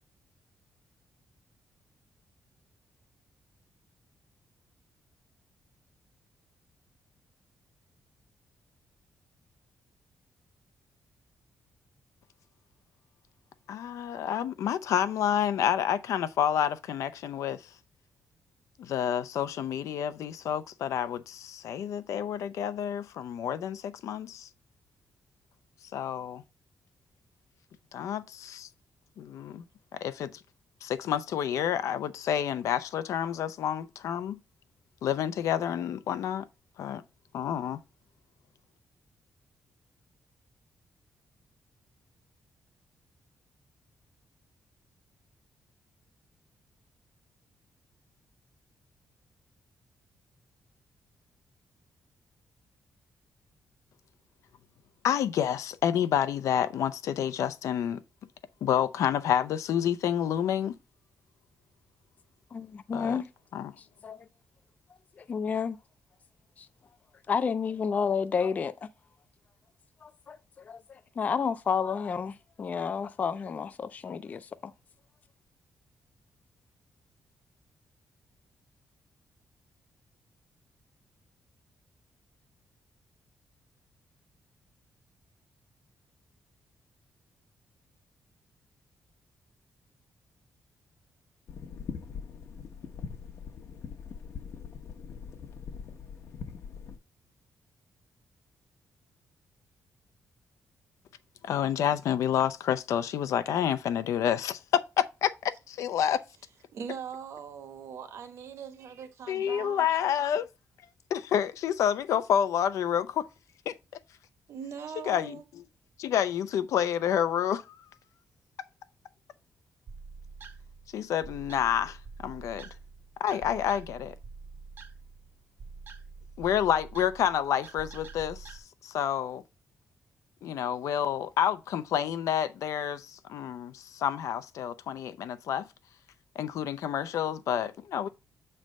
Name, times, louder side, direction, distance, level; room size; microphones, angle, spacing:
voice 1, 13.7-17.6 18.8-24.5 25.9-26.4 27.9-28.7 29.2-29.6 29.9-30.4 30.8-34.4 35.0-36.5 36.8-37.0 37.3-37.8 55.0-58.0 58.6-60.8 62.9-63.2 63.5-63.7 101.4-105.3 105.7-106.2 109.3-110.5 111.1-113.3 113.7-113.8 115.1-115.4 116.0-117.8 120.9-122.0 122.2-122.7 123.2-124.1 126.4-129.4 130.4-135.7 136.4-138.1, left 9 dB, 85° left, 0.5 m, -29 dB
voice 2, 62.5-63.3 64.0-64.2 65.2-65.8 66.6-66.7 67.3-68.9 70.0-70.4 70.6-74.7, left 6 dB, 30° left, 0.3 m, -31 dB
sound 1, 91.5-97.0, left 6 dB, 60° left, 0.8 m, -42 dB
voice 3, 106.7-109.9 114.5-115.4, right 6 dB, 65° right, 1.2 m, -41 dB
sound 2, 119.9-128.6, right 4 dB, 45° right, 0.8 m, -46 dB
7.4 x 3.3 x 5.1 m
wide cardioid pair, 175°, 5 cm